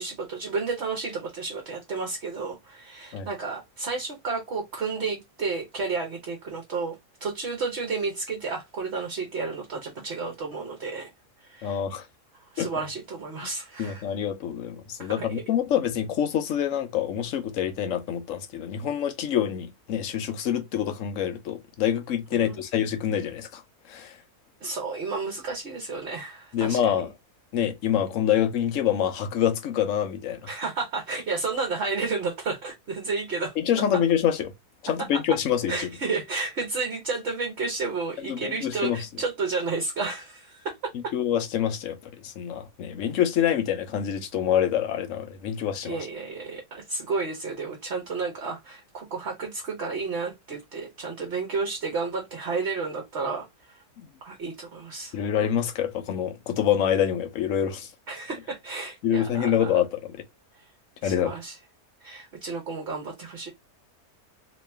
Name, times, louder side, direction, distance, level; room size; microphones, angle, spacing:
voice 1, 0.0-11.1 11.4-11.8 12.5-14.0 15.0-15.4 22.3-22.6 24.6-27.0 30.4-33.5 35.1-35.4 35.7-40.8 45.8-53.8 54.2-55.2 58.1-59.8 61.0-61.6 62.0-63.5, right 4 dB, 50° right, 1.1 m, -32 dB
voice 2, 11.6-12.1 12.6-12.7 13.8-23.6 23.9-24.1 26.5-27.1 27.5-30.4 33.6-34.5 34.8-35.9 38.3-39.0 41.1-46.0 55.1-57.9 59.0-60.2 61.0-61.3, left 9 dB, 65° left, 0.9 m, -26 dB
3.0 x 2.9 x 3.3 m
omnidirectional pair, 1.7 m